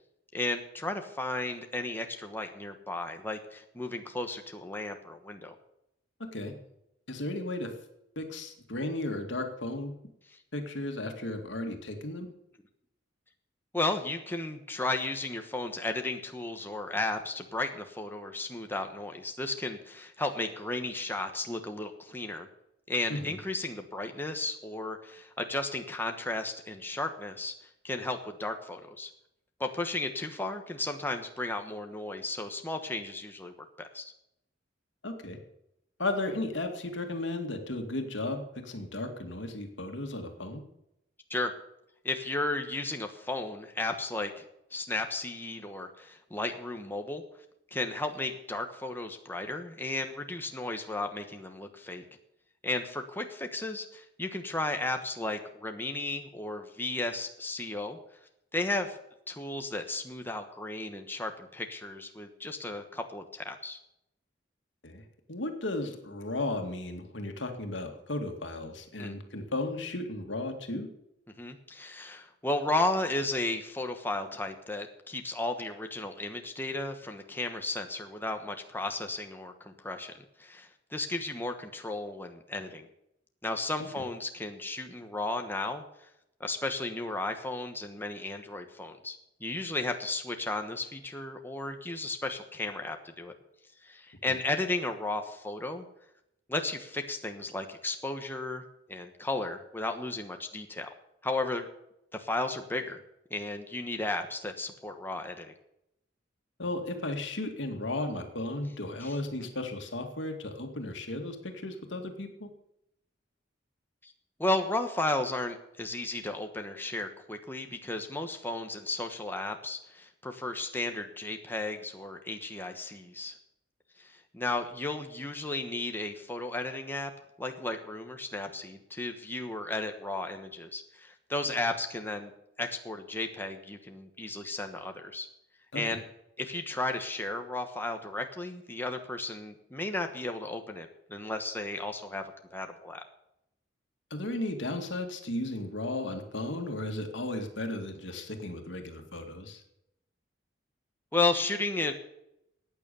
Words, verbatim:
And try to find any extra light nearby, like moving closer to a lamp or a window. Okay. Is there any way to fix grainy or dark phone pictures after I've already taken them? Well, you can try using your phone's editing tools or apps to brighten the photo or smooth out noise. This can help make grainy shots look a little cleaner. And Hmm. increasing the brightness or adjusting contrast and sharpness can help with dark photos. But pushing it too far can sometimes bring out more noise, so small changes usually work best. Okay. Are there any apps you'd recommend that do a good job fixing dark or noisy photos on a phone? Sure. If you're using a phone, apps like Snapseed or Lightroom Mobile can help make dark photos brighter and reduce noise without making them look fake. And for quick fixes, you can try apps like Remini or V S C O. They have tools that smooth out grain and sharpen pictures with just a couple of taps. Okay. What does RAW mean when you're talking about photo files? Hmm. And can phones shoot in RAW too? hmm Well, RAW is a photo file type that keeps all the original image data from the camera sensor without much processing or compression. This gives you more control when editing. Now, some Okay. phones can shoot in RAW now, especially newer iPhones and many Android phones. You usually have to switch on this feature or use a special camera app to do it. And editing a RAW photo lets you fix things like exposure and color without losing much detail. However, the files are bigger and you need apps that support raw editing. So if I shoot in RAW on my phone, do I always need special software to open or share those pictures with other people? Well, raw files aren't as easy to open or share quickly because most phones and social apps prefer standard JPEGs or HEICs. Now, you'll usually need a photo editing app like Lightroom or Snapseed to view or edit raw images. Those apps can then export a JPEG you can easily send to others. Okay. And if you try to share a raw file directly, the other person may not be able to open it unless they also have a compatible app. Are there any downsides to using RAW on phone, or is it always better than just sticking with regular photos? Well, shooting it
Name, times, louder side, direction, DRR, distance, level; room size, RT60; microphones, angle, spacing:
voice 1, 0.3-5.5 13.7-22.5 22.9-29.1 29.6-34.1 41.3-41.5 42.0-44.4 44.7-47.2 47.7-52.0 52.6-58.0 58.5-59.0 59.3-63.8 69.0-69.2 71.4-80.1 80.4-82.9 83.4-85.8 86.4-93.3 93.8-95.8 96.5-98.6 98.9-100.9 101.2-101.6 102.1-103.0 103.3-105.5 109.0-109.2 114.0-114.1 114.4-123.3 124.0-127.1 127.4-132.3 132.6-135.3 135.7-136.0 136.4-142.2 142.5-143.0 151.1-151.9, left 2 dB, 10° left, 5 dB, 1.2 m, -34 dB
voice 2, 7.1-7.7 8.2-9.9 10.5-12.3 23.1-23.3 35.0-35.4 36.0-40.6 64.8-65.0 65.3-70.9 84.0-84.1 106.6-112.5 135.7-136.0 144.1-149.6, left 2 dB, 80° left, 5 dB, 2.2 m, -35 dB
14.5 x 9.3 x 6.9 m, 0.82 s
head